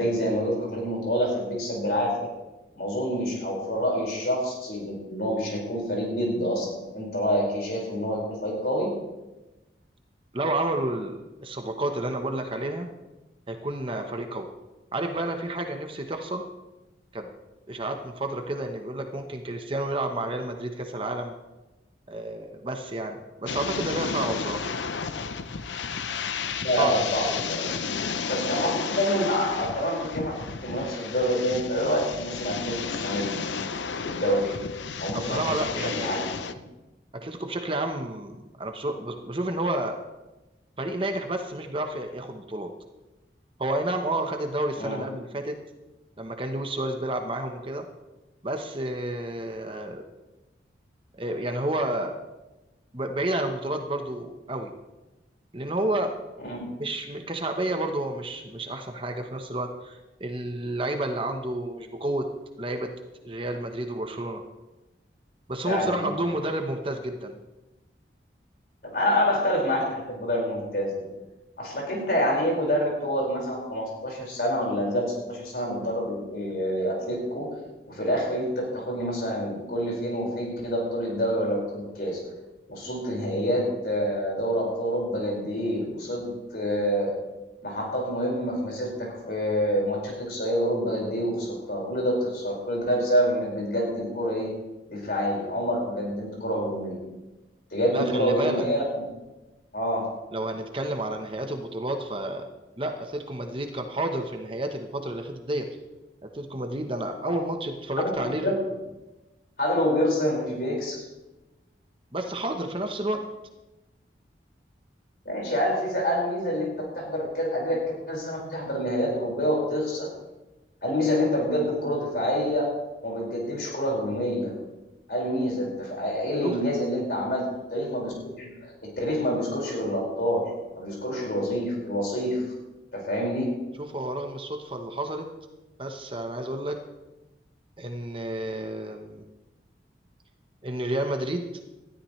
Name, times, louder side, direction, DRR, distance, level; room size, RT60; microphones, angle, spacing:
voice 1, 0.0-2.1 2.7-8.9 26.6-27.8 28.3-30.3 30.6-33.3 34.0-34.6 35.0-36.3 44.8-45.0 56.5-56.7 65.6-66.2 68.8-70.9 71.6-77.5 77.8-82.2 82.7-87.1 87.6-94.5 94.9-97.0 97.7-98.8 99.7-100.0 108.0-108.1 108.4-108.5 109.6-111.0 115.2-120.1 120.8-122.7 123.0-124.5 125.1-127.4 127.7-130.5 130.7-132.4 132.9-133.5, equal, 55° left, -2 dB, 5.3 m, -27 dB
voice 2, 10.3-12.9 13.5-14.5 14.9-16.4 17.1-17.3 17.7-21.3 22.1-24.7 26.8-26.9 27.3-27.4 35.1-36.1 37.1-40.0 40.8-42.7 43.6-45.6 46.2-47.8 48.4-50.1 51.2-52.1 52.9-54.7 55.5-56.1 56.8-62.3 62.6-62.9 63.2-64.4 65.5-67.4 97.9-98.7 100.3-102.5 102.8-105.7 106.2-108.5 112.1-113.2 126.4-126.6 133.8-135.3 135.8-136.8 137.8-139.2 140.6-141.5, right 1 dB, 30° right, 5 dB, 1.0 m, -30 dB
sound 1, 23.5-36.5, left 5 dB, 90° left, 0.7 m, -32 dB
19.5 x 13.0 x 3.2 m, 1.0 s
head